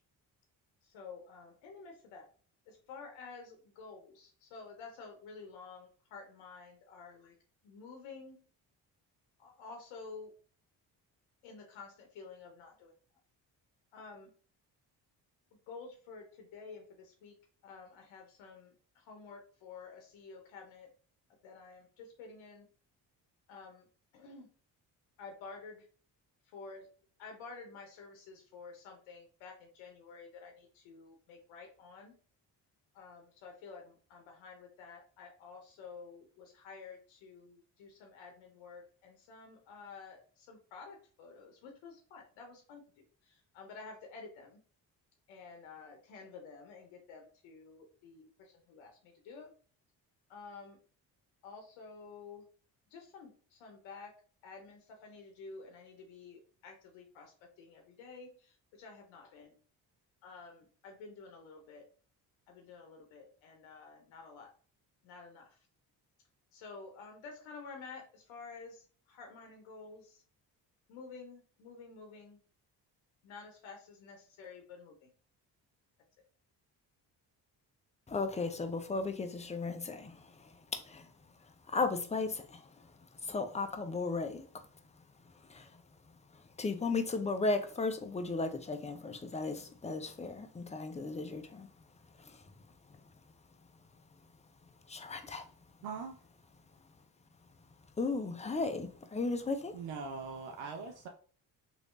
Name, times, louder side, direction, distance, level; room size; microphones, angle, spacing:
voice 1, 0.8-2.3 2.7-7.3 7.6-8.4 9.4-10.3 11.4-12.9 13.9-14.3 15.7-17.3 17.6-20.9 21.4-22.6 23.5-23.9 24.1-24.5 25.2-25.9 26.4-26.9 27.2-32.1 32.9-44.6 45.3-49.5 50.3-50.8 51.4-52.5 52.9-54.1 54.4-59.5 60.2-61.8 62.5-64.5 65.0-65.7 66.5-70.2 70.9-72.4 73.2-75.1, left 4 dB, 85° left, 0.8 m, -51 dB
voice 2, 78.1-81.1 81.4-84.7 85.0-85.1 85.3-85.8 86.3-91.7 92.2-92.5 92.9-93.0 94.9-95.5 98.0-99.8, left 3 dB, 15° left, 0.5 m, -36 dB
voice 3, 95.8-96.2 99.7-101.1, right 5 dB, 80° right, 0.6 m, -41 dB
3.1 x 2.6 x 3.0 m
supercardioid pair, 55°, 45 cm